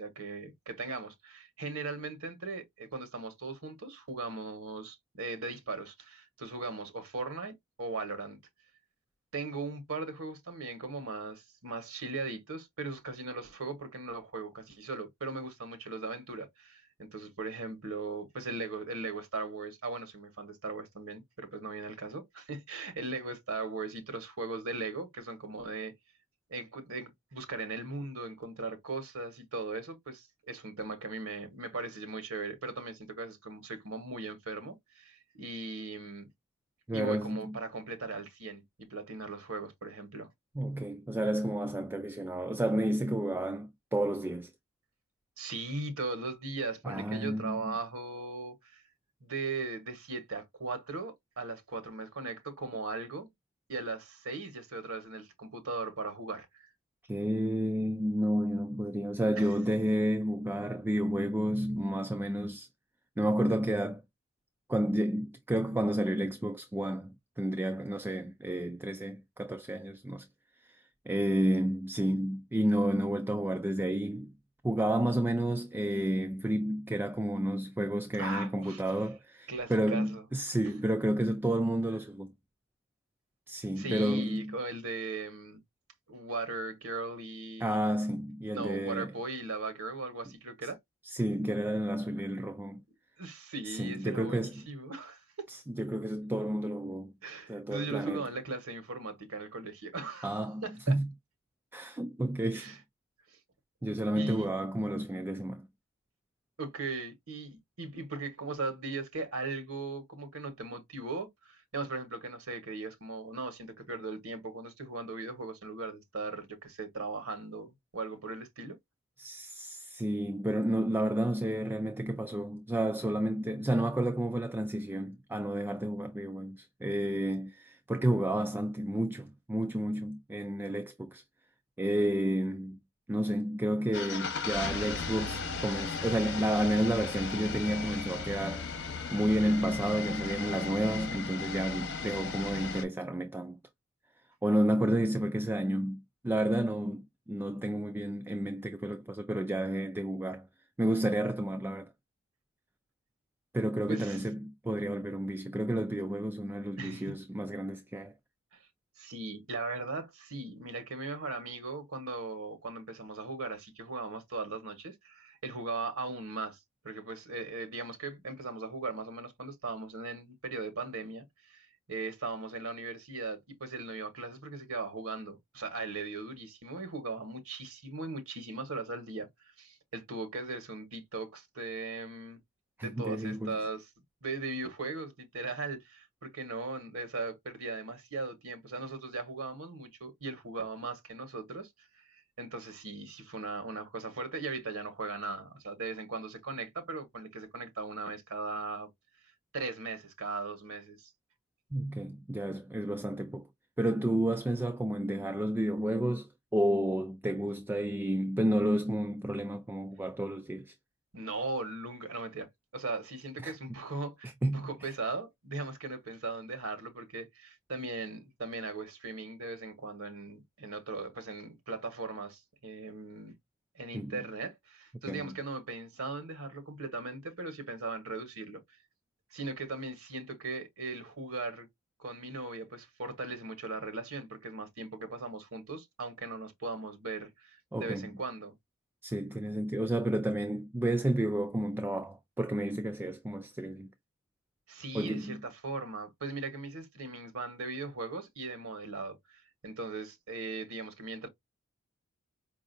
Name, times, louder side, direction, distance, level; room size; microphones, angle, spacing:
voice 1, 0.0-8.4 9.3-25.9 26.5-36.3 36.9-40.3 45.4-48.8 49.2-53.3 53.7-56.7 59.4-59.5 78.1-78.8 79.5-80.2 83.8-85.6 86.1-87.8 88.5-90.8 93.2-95.5 97.2-100.3 100.6-101.0 102.5-102.8 104.1-104.5 106.6-118.8 153.9-154.3 156.8-157.2 158.5-158.6 159.0-166.6 166.8-179.3 179.6-182.4 182.8-183.9 184.2-191.7 192.0-192.1 192.4-198.9 199.5-201.1 211.1-223.3 223.7-228.6 229.3-231.7 232.0-238.5 244.7-251.3, right 3 dB, 85° right, 1.2 m, -38 dB
voice 2, 36.9-37.6 40.6-44.5 46.8-47.8 57.1-62.7 63.2-64.0 64.7-70.3 70.6-74.3 74.6-82.3 83.5-84.5 87.6-89.1 91.1-92.8 93.7-94.6 95.5-97.1 97.5-98.2 100.2-101.1 101.7-102.8 103.8-105.7 119.2-131.2 131.8-132.8 133.1-138.7 139.1-143.6 144.4-150.5 150.8-151.9 153.5-158.1 182.8-183.5 201.7-203.5 203.8-210.7 213.4-213.6 214.4-214.9 223.9-224.2 225.1-225.3 237.7-238.1 239.0-243.9 244.9-245.4, right 1 dB, 10° right, 0.3 m, -31 dB
sound 1, 133.9-142.8, left 4 dB, 55° left, 1.1 m, -36 dB
5.1 x 2.6 x 2.6 m
head